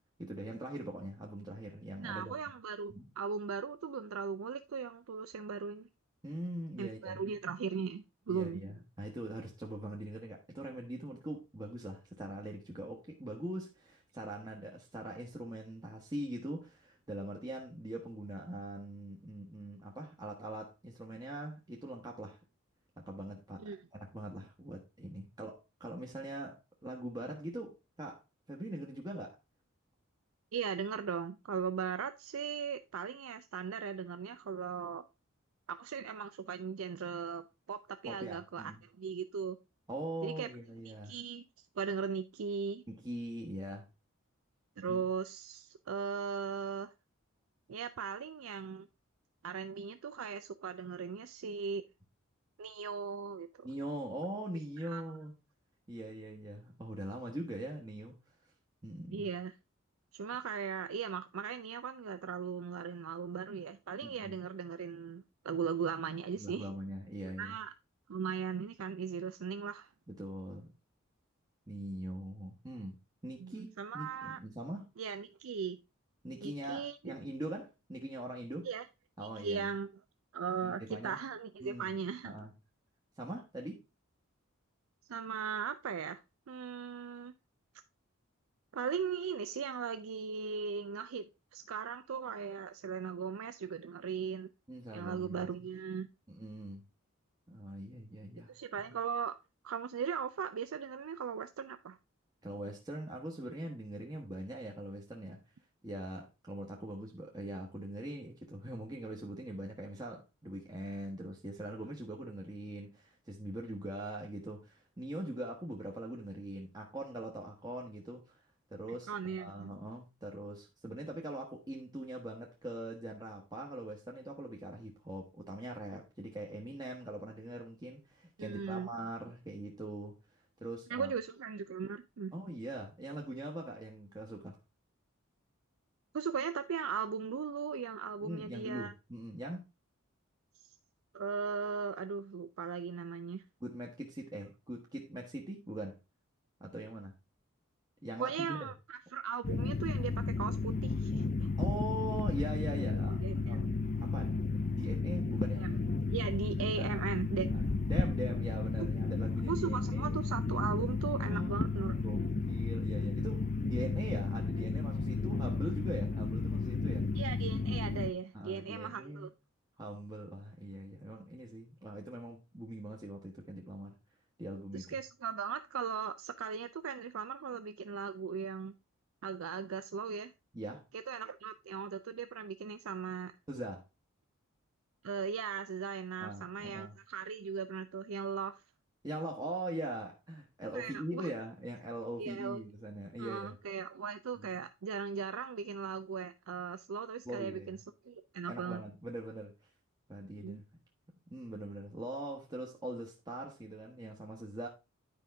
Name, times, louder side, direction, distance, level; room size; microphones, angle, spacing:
voice 1, 0.2-2.3 2.9-3.1 6.2-7.2 8.3-22.4 23.0-28.2 28.5-29.3 38.0-38.8 39.9-41.1 42.9-43.9 44.9-45.1 53.6-55.3 55.9-58.2 58.8-59.3 64.0-64.4 66.4-67.5 70.1-70.7 71.7-73.0 73.2-74.9 76.2-78.7 79.2-79.7 80.6-81.2 81.6-82.5 83.2-83.8 94.7-95.5 96.3-96.8 97.5-98.5 102.4-105.4 105.8-118.4 118.7-130.2 130.6-131.1 132.3-134.6 138.2-139.6 143.6-146.0 146.6-147.2 148.0-148.7 151.6-153.2 153.4-153.7 154.0-154.3 154.6-155.6 156.8-157.1 157.8-160.2 161.3-167.1 168.3-169.3 169.8-174.0 174.4-174.9 180.5-180.8 183.5-183.8 186.2-186.9 189.0-193.6 194.4-194.5 197.2-197.7 198.5-199.5 200.1-200.6 201.3-204.7, right 1 dB, 20° right, 1.1 m, -42 dB
voice 2, 2.0-5.9 6.8-8.6 23.6-23.8 30.5-35.0 35.7-38.7 39.0-39.6 40.2-40.5 40.9-42.8 44.8-46.9 47.7-48.9 49.4-51.8 52.6-53.7 54.8-55.0 59.1-59.6 60.1-66.7 67.4-67.7 68.1-69.9 73.4-74.4 75.0-75.8 76.4-77.0 78.6-78.8 79.4-79.9 80.3-82.3 85.1-86.2 86.5-87.3 88.7-94.5 94.9-96.1 98.5-99.4 99.6-102.0 119.1-119.7 128.4-128.9 130.9-132.3 136.1-138.9 141.1-143.4 148.2-151.5 152.8-152.9 153.2-153.8 155.6-155.8 156.1-157.7 159.5-162.0 167.2-169.3 174.7-178.7 179.2-180.3 180.9-183.3 185.0-188.5 190.7-191.3 192.2-192.6 193.2-197.8 198.1-198.8 200.4-200.6, right 6 dB, 85° right, 0.4 m, -38 dB
sound 1, 149.4-168.1, left 3 dB, 40° left, 0.5 m, -33 dB
9.9 x 5.2 x 3.4 m
head